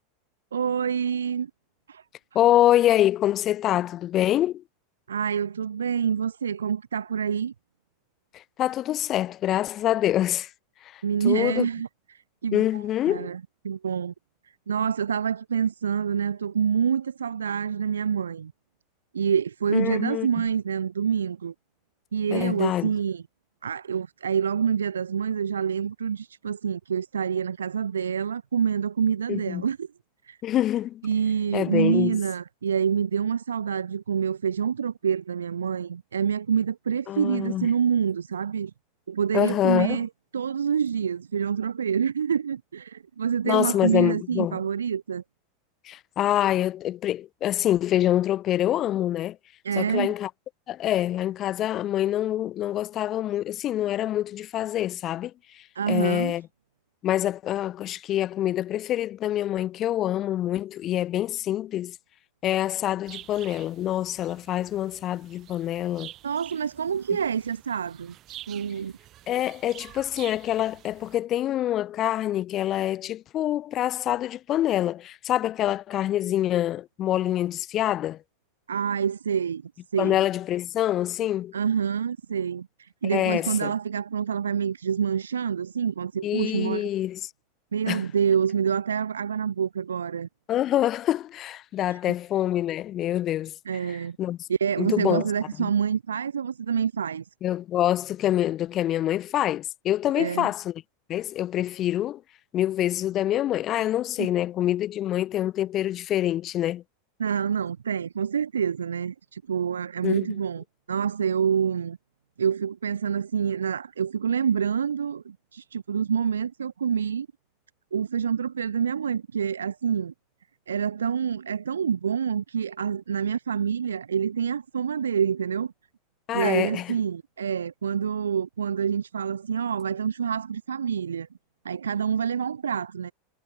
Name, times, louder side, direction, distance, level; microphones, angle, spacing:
voice 1, 0.5-1.5 1.9-2.0 5.1-7.5 11.0-12.7 13.1-14.1 14.7-18.5 19.1-21.5 22.1-23.2 23.6-29.9 30.2-30.4 31.0-38.7 39.1-45.2 49.6-50.1 55.8-56.3 66.2-68.2 68.5-68.9 78.7-80.2 81.5-86.9 87.7-90.3 91.9-92.0 93.7-94.2 94.5-97.2 100.2-100.5 104.2-104.3 107.2-112.0 112.4-117.3 117.9-120.1 120.7-125.7 126.3-131.3 131.6-133.1, right 7 dB, 80° right, 0.3 m, -27 dB
voice 2, 2.3-4.6 8.3-10.5 10.8-11.7 12.5-13.3 19.7-20.3 22.3-22.9 29.3-29.6 30.4-31.1 31.5-32.2 37.1-37.7 39.3-40.0 43.4-44.6 45.8-49.4 49.8-50.3 50.7-56.5 57.0-62.0 62.4-66.1 69.3-78.2 80.0-81.5 83.1-83.7 86.2-87.2 87.9-88.1 90.5-93.6 93.9-94.5 94.8-95.3 95.6-95.7 97.4-100.8 101.1-102.2 102.5-106.8 110.0-110.3 126.3-127.0, left 12 dB, 40° left, 0.5 m, -26 dB
sound 1, 63.0-71.2, right 14 dB, 40° right, 4.2 m, -47 dB
hypercardioid pair, 90°, 0 cm